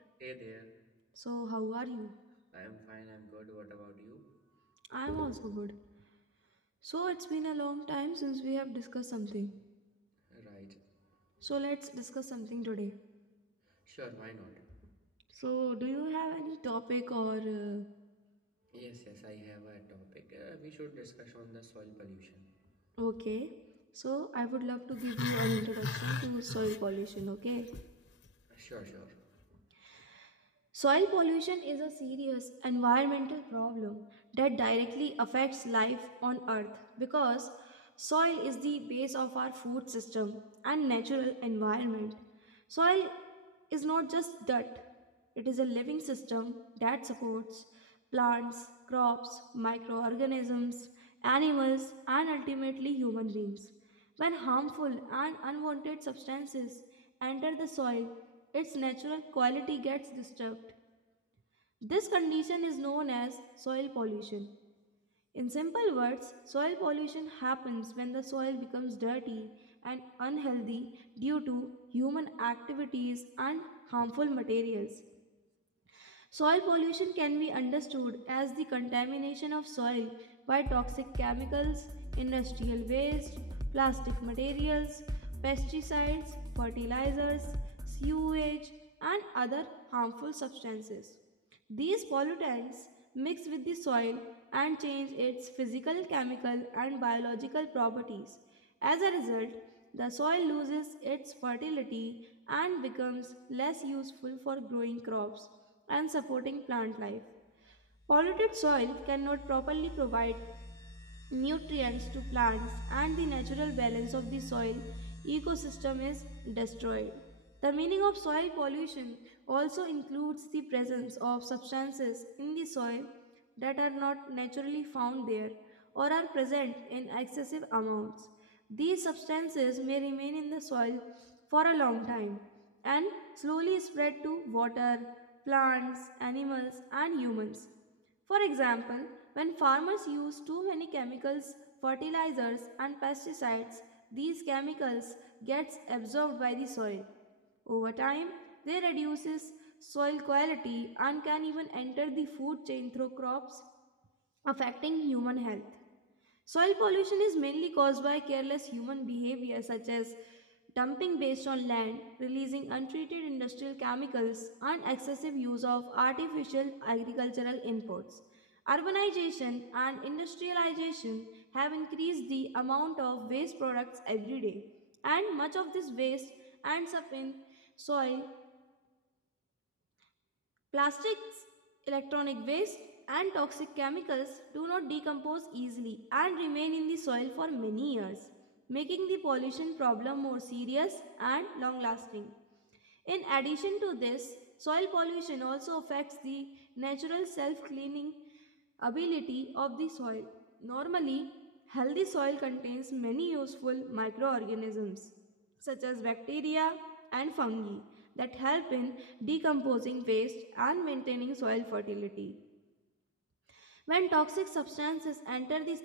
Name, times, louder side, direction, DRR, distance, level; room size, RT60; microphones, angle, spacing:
voice 1, 0.2-0.7 2.5-4.2 5.1-5.4 10.3-10.8 11.1-11.5 13.7-14.8 18.7-22.5 22.9-23.0 28.5-29.2 29.5-29.6, right 1 dB, 50° right, 2 dB, 2.7 m, -50 dB
voice 2, 1.2-2.1 4.9-5.7 6.8-9.5 11.4-12.9 15.3-17.8 23.0-23.5 23.9-27.7 29.8-30.3 30.7-36.7 37.0-40.4 40.6-42.1 42.5-43.1 43.7-44.7 45.4-53.6 54.2-56.7 57.2-58.1 58.5-60.6 61.8-64.5 65.3-69.5 69.8-71.7 71.9-74.9 75.9-81.9 82.2-83.4 83.7-85.0 85.4-87.4 87.9-88.7 89.0-91.1 91.7-92.7 93.1-94.2 94.5-98.4 98.8-99.5 99.9-102.1 102.5-105.5 105.9-107.2 107.7-107.8 108.1-110.4 111.3-117.1 117.6-123.1 123.6-125.5 125.9-128.3 128.7-132.4 132.8-135.1 135.5-137.6 138.3-139.1 139.4-141.5 141.8-143.7 144.1-145.0 145.4-147.0 147.7-148.3 148.7-149.4 149.8-153.6 154.4-155.6 156.5-160.4 160.8-168.2 168.7-174.6 175.0-176.3 176.6-178.3 180.7-181.2 181.9-182.8 183.1-188.2 188.7-192.3 193.1-194.3 194.6-198.1 198.8-200.2 200.6-201.3 201.7-205.0 205.6-206.8 207.1-207.8 208.2-212.4 213.5-215.8, right 3 dB, 75° right, 8 dB, 0.8 m, -33 dB
Growling, 24.9-27.2 27.5-27.9 28.3-28.4, left 4 dB, 80° left, 0.8 m, -38 dB
sound 1, 80.7-88.5, equal, 20° right, 0.7 m, -38 dB
sound 2, 107.9-118.5, left 1 dB, 15° left, 0.8 m, -45 dB
25.5 x 19.5 x 9.0 m, 1.4 s
head